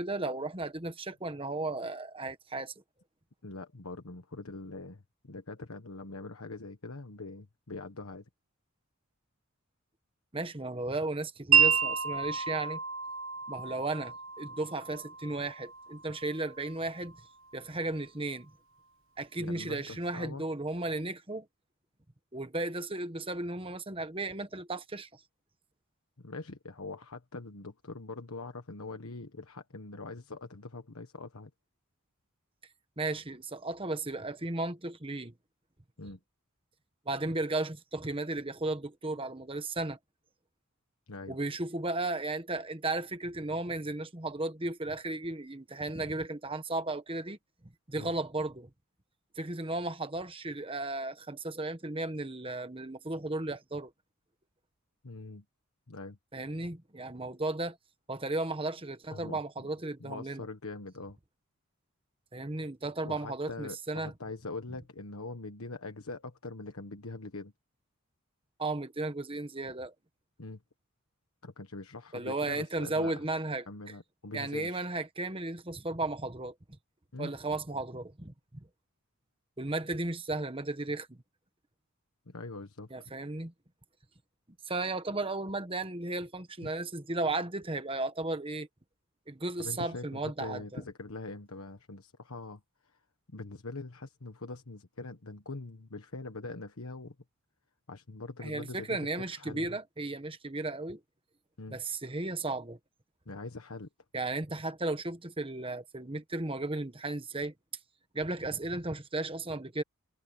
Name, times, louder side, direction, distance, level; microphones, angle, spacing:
voice 1, 0.0-2.7 10.3-12.8 13.5-17.2 17.5-18.5 19.2-21.5 22.3-25.2 33.0-35.3 37.0-40.0 41.3-47.4 47.9-48.7 49.4-53.9 56.3-57.8 58.1-60.4 62.3-64.1 68.6-69.9 72.1-73.6 74.3-76.5 77.2-78.6 79.6-81.2 82.9-83.5 84.6-88.7 89.3-90.6 98.4-101.0 101.7-102.8 104.1-107.5 108.1-109.8, right 2 dB, 25° right, 1.4 m, -35 dB
voice 2, 3.4-8.2 19.4-20.4 26.2-31.5 36.0-36.2 41.1-41.4 48.0-48.1 55.0-55.4 55.9-56.2 59.1-59.7 60.0-61.2 63.0-67.5 70.4-70.6 71.4-73.2 73.7-74.8 77.1-77.3 82.3-83.1 86.6-86.7 89.6-92.6 93.3-97.1 97.9-99.8 101.6-101.8 103.3-103.9, left 3 dB, 75° left, 1.4 m, -43 dB
Wind chime, 11.5-17.6, right 7 dB, 65° right, 1.2 m, -30 dB
head